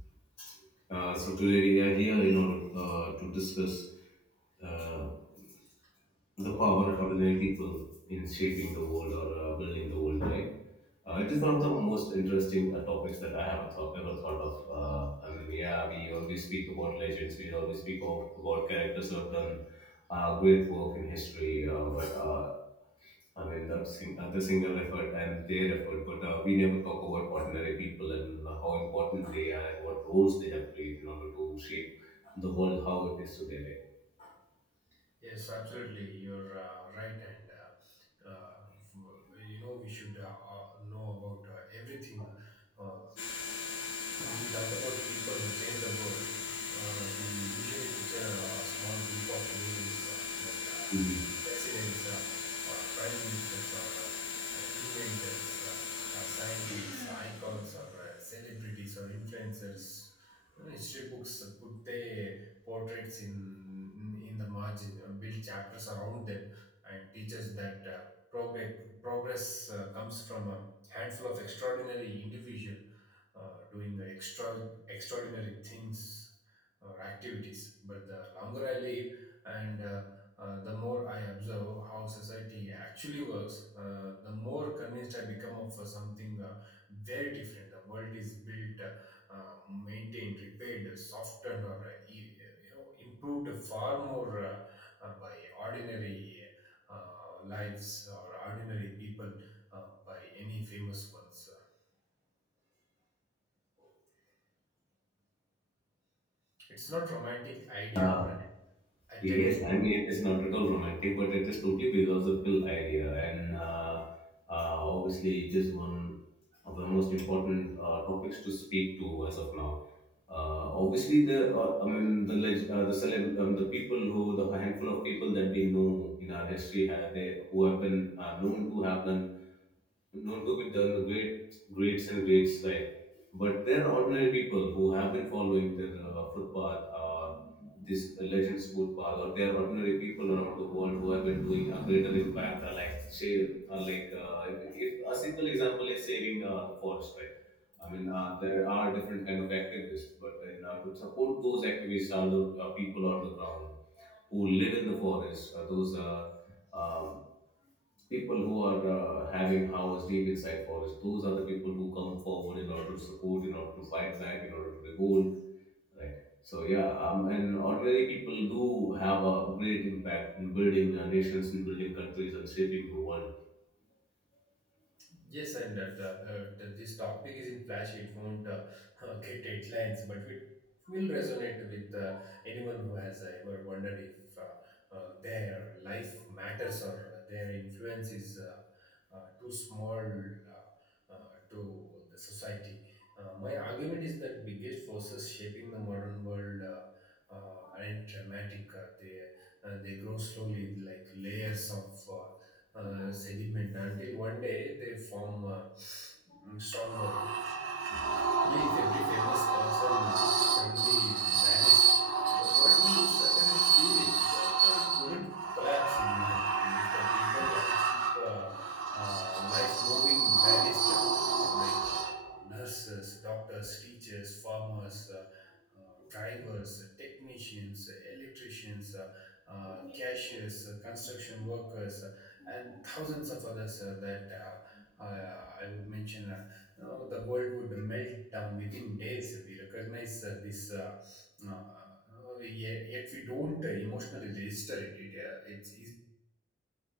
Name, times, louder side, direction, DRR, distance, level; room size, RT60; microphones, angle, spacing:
voice 1, 0.9-3.8 4.6-5.5 6.4-10.5 11.0-22.5 23.0-33.7 34.2-34.3 43.7-43.8 44.2-44.4 50.9-51.2 107.9-108.2 109.2-114.0 114.5-116.1 116.6-119.7 120.3-129.3 130.1-131.3 131.7-132.8 133.3-147.3 147.8-153.7 154.0-156.2 156.7-157.2 158.1-165.3 165.9-166.1 166.4-173.3 197.6-197.7 207.9-208.2 217.5-217.6 222.3-222.4 229.7-230.0 232.4-232.5, right 1 dB, 30° left, -3 dB, 0.9 m, -32 dB
voice 2, 6.4-7.0 35.2-43.1 44.2-51.0 51.4-55.8 56.1-68.0 68.3-101.6 103.8-103.9 106.7-108.3 109.1-109.6 175.1-180.4 180.9-184.1 184.4-207.2 208.4-245.9, equal, 15° right, -8 dB, 0.6 m, -42 dB
sound 1, 43.2-58.4, left 5 dB, 85° left, 0.6 m, -38 dB
sound 2, 206.7-222.5, right 6 dB, 90° right, 0.4 m, -28 dB
3.0 x 2.2 x 3.6 m, 0.85 s
head